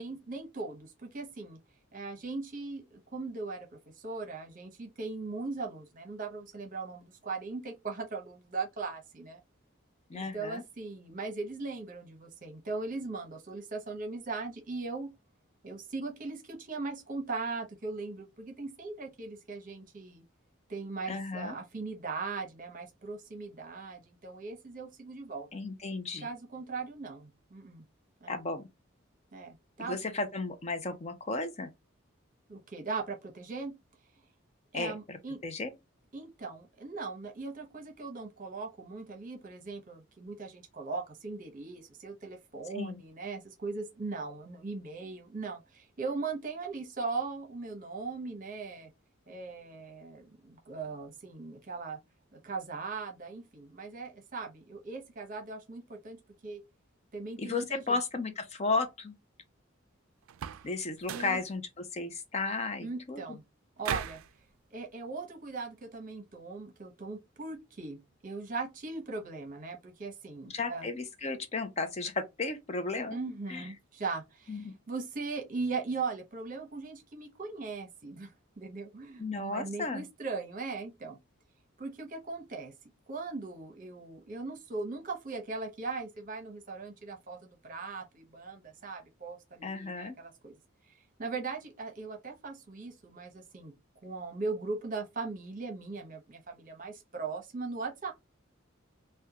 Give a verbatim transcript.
Nem, nem todos, porque assim, a gente, quando eu era professora, a gente tem muitos alunos, né? Não dá para você lembrar o nome dos quarenta e quatro alunos da classe, né? Então, uhum. assim, mas eles lembram de você. Então, eles mandam a solicitação de amizade e eu, eu sigo aqueles que eu tinha mais contato, que eu lembro, porque tem sempre aqueles que a gente tem mais uhum. afinidade, né? Mais proximidade. Então, esses eu sigo de volta. Entendi. Caso contrário, não. Uh-uh. Tá bom. É, tá? E você faz mais alguma coisa? O quê? Dá para proteger? É, é para proteger? Então, não, né? E outra coisa que eu não coloco muito ali, por exemplo, que muita gente coloca, o seu endereço, o seu telefone, Sim. né? Essas coisas, não, e-mail, não. Eu mantenho ali só o meu nome, né? É, assim, aquela casada, enfim. Mas é, sabe, eu, esse casado eu acho muito importante porque também... E você posta gente... muita foto desses locais Sim. onde você está e então, tudo? Olha... É, é outro cuidado que eu também tomo, que eu tomo, porque eu já tive problema, né? Porque assim... Já uh, teve isso que eu ia te perguntar, você já teve problema? Uhum, já. Uhum. Você, e, e olha, problema com gente que me conhece, entendeu? Nossa! É meio estranho, é, então. Porque o que acontece? Quando eu, eu não sou, nunca fui aquela que, ai, você vai no restaurante, tira a foto do prato e manda, sabe? Posta ali, uhum. né, aquelas coisas. Na verdade, eu até faço isso, mas assim, com o meu grupo da família, minha, minha, minha família mais próxima, no WhatsApp.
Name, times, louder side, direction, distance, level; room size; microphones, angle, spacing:
voice 1, 0.0-1.6 1.9-9.4 10.1-15.1 15.6-20.2 20.7-25.5 26.2-27.9 28.2-28.4 29.3-30.1 32.5-33.7 34.7-35.4 36.1-48.9 49.3-52.0 52.3-56.2 56.4-56.6 57.1-57.9 61.1-61.4 62.8-63.4 63.8-64.2 64.7-70.9 73.1-78.3 78.6-81.2 81.8-82.7 83.1-90.5 90.9-91.0 91.2-93.7 94.0-98.1, right 4 dB, 40° right, 0.8 m, -39 dB
voice 2, 10.1-10.6 21.1-21.6 25.5-26.3 28.3-28.6 29.8-31.7 34.7-35.2 35.4-35.7 42.7-43.0 57.4-59.1 60.6-63.4 70.5-73.2 73.5-73.7 74.5-74.7 79.2-80.0 89.6-90.2, left 3 dB, 30° left, 0.5 m, -34 dB
Open and Slam Opel Corsa Door, 60.3-60.7 61.0-61.4 63.8-64.3, right 8 dB, 90° right, 0.3 m, -36 dB
3.5 x 2.2 x 2.7 m
head